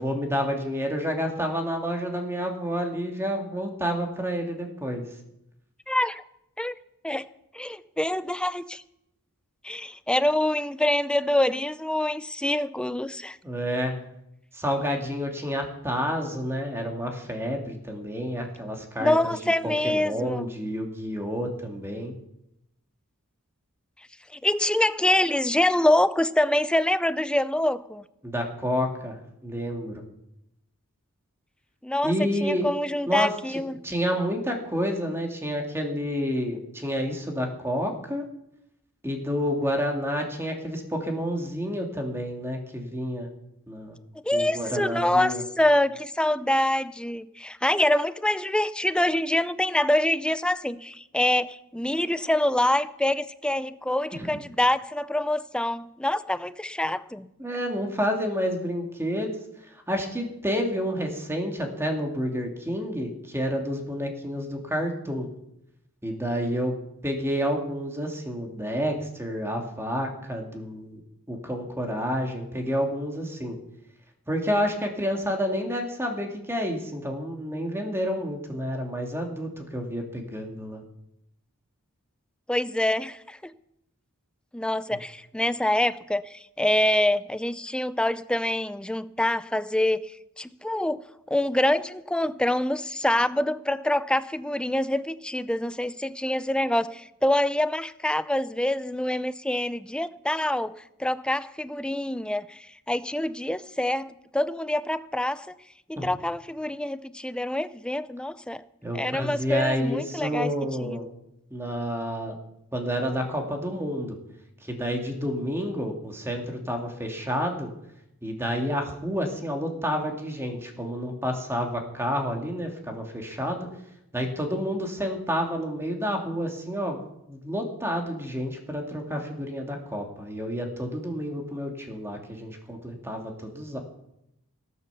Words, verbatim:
avô me dava dinheiro, eu já gastava na loja da minha avó ali e já voltava para ele depois. Verdade. Era o empreendedorismo em círculos. É. Salgadinho tinha tazo, né? Era uma febre também, aquelas cartas Nossa, de é Pokémon, mesmo. de Yu-Gi-Oh! Também. E tinha aqueles geloucos também. Você lembra do gelouco? Da Coca, lembro. Nossa, tinha como E, juntar nossa, ti- aquilo. tinha muita coisa, né? Tinha aquele. Tinha isso da Coca e do Guaraná, tinha aqueles Pokémonzinho também, né? Que vinha na- no Isso, Guaranazinho. nossa, que saudade. Ai, era muito mais divertido. Hoje em dia não tem nada. Hoje em dia é só assim. É, mire o celular e pega esse Q R Code e candidate-se na promoção. Nossa, tá muito chato. É, não fazem mais brinquedos. Acho que teve um recente até no Burger King, que era dos bonequinhos do Cartoon. E daí eu peguei alguns assim, o Dexter, a vaca, do, o Cão Coragem, peguei alguns assim. Porque eu acho que a criançada nem deve saber o que que é isso, então nem venderam muito, né? Era mais adulto que eu via pegando lá. Pois é. Nossa, nessa época, é, a gente tinha um tal de também juntar, fazer tipo um grande encontrão no sábado para trocar figurinhas repetidas. Não sei se você tinha esse negócio. Então aí eu marcava às vezes no M S N, dia tal, trocar figurinha. Aí tinha o dia certo, todo mundo ia para a praça e trocava figurinha repetida. Era um evento, nossa, Eu eram umas fazia coisas muito legais que tinha. isso na quando era da Copa do Mundo, que daí de domingo o centro estava fechado e daí a rua assim, ó, lotava de gente, como não passava carro ali, né, ficava fechado. Daí todo mundo sentava no meio da rua assim, ó, lotado de gente para trocar a figurinha da Copa. E eu ia todo domingo com meu tio lá, que a gente completava todos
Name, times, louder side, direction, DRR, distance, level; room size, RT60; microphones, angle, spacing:
voice 1, 0.0-5.0 13.4-14.0 14.5-19.3 19.8-22.1 28.2-29.2 29.4-30.0 32.0-32.7 33.1-33.3 33.8-38.2 39.0-43.3 43.7-44.0 44.3-45.4 54.2-54.3 57.4-59.4 59.9-65.3 66.0-66.7 67.0-71.0 71.3-73.6 74.3-80.8 106.0-106.1 108.8-111.1 111.5-112.3 112.7-114.2 114.6-117.7 118.2-123.7 124.1-127.0 127.3-133.8, equal, 10° right, 2 dB, 2.1 m, -29 dB
voice 2, 5.9-6.2 6.6-6.7 7.0-7.3 7.5-8.8 9.6-13.4 19.0-20.5 24.3-28.0 31.8-33.8 44.2-57.3 82.5-83.5 84.5-90.1 90.4-91.0 91.3-100.7 101.0-105.5 105.9-108.6 108.9-110.5 110.8-111.0, left 1 dB, 5° left, 14 dB, 0.5 m, -25 dB
18.0 x 9.3 x 6.9 m, 0.83 s
head